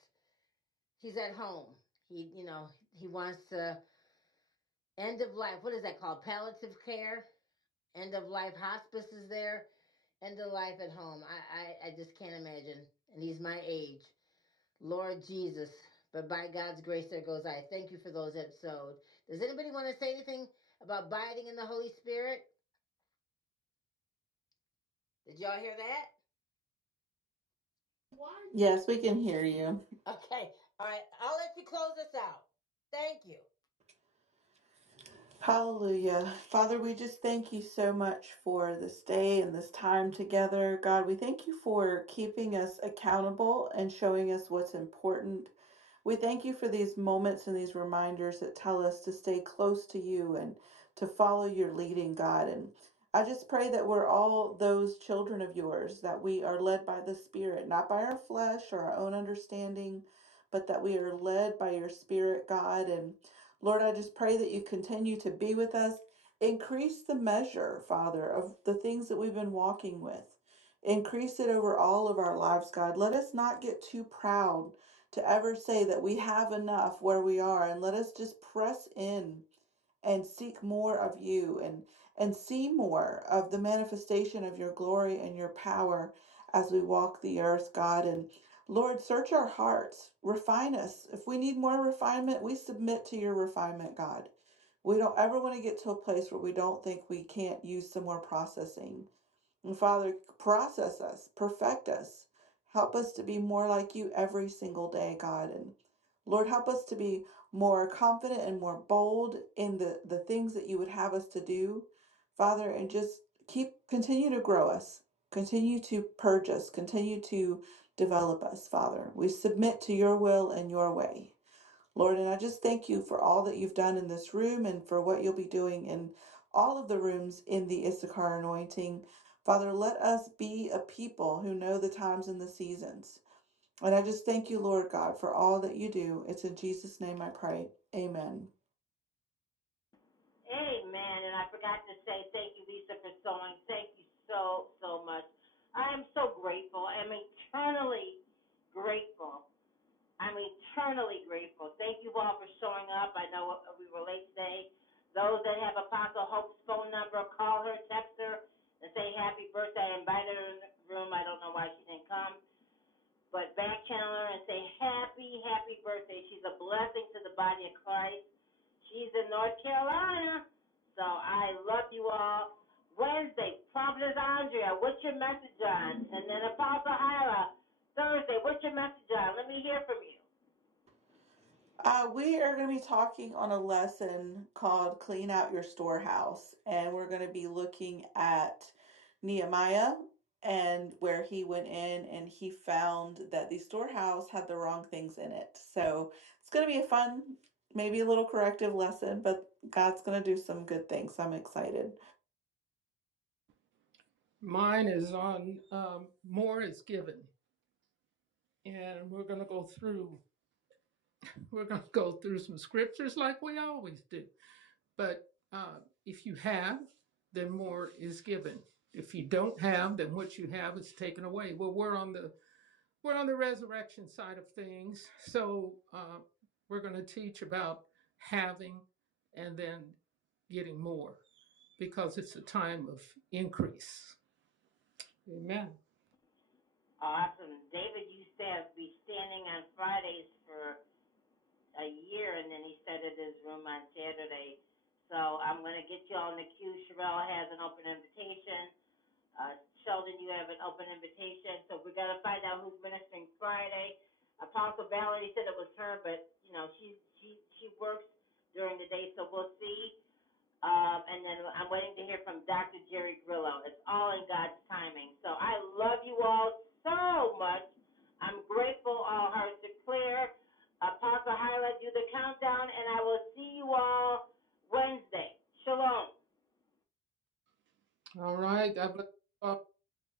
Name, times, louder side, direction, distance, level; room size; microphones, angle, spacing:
voice 1, 1.0-1.8 2.1-3.8 5.0-7.2 7.9-9.6 10.2-14.1 14.8-20.5 20.8-22.4 25.3-26.1 30.1-32.4 32.9-33.4 140.4-143.8 144.3-145.2 145.7-148.1 148.7-149.4 150.2-154.6 155.1-158.4 158.8-162.4 163.3-168.2 168.8-170.4 171.0-172.5 173.0-177.5 178.0-180.2 237.0-240.8 241.7-244.5 245.1-248.7 249.3-253.9 254.4-256.2 256.4-258.0 258.5-259.9 260.6-266.5 266.8-267.6 268.2-269.5 269.9-270.3 270.8-274.2 274.7-276.1, left 2 dB, 20° left, 0.6 m, -37 dB
voice 2, 28.2-29.8 35.1-45.4 46.0-52.7 53.1-60.0 60.5-65.9 66.4-70.2 70.8-74.7 75.1-79.4 80.0-81.8 82.2-88.2 88.7-94.2 94.8-99.0 99.6-102.1 102.7-105.7 106.3-111.8 112.4-113.2 113.5-115.0 115.3-121.3 122.0-129.2 129.5-133.2 133.8-137.7 137.9-138.5 181.8-188.7 189.2-190.1 190.4-195.4 195.8-197.4 197.7-199.4 199.7-202.1, right 3 dB, 35° right, 0.8 m, -32 dB
voice 3, 204.4-207.3 208.6-210.2 211.2-214.7 215.0-215.2 215.5-216.9 217.3-218.6 218.9-222.3 223.0-226.2 226.7-227.7 228.2-228.8 229.3-229.9 230.5-231.1 231.8-234.1 235.3-235.8 278.1-279.0 279.4-279.6, right 7 dB, 70° right, 0.5 m, -37 dB
2.5 x 2.2 x 3.4 m
cardioid pair, 90°, 20 cm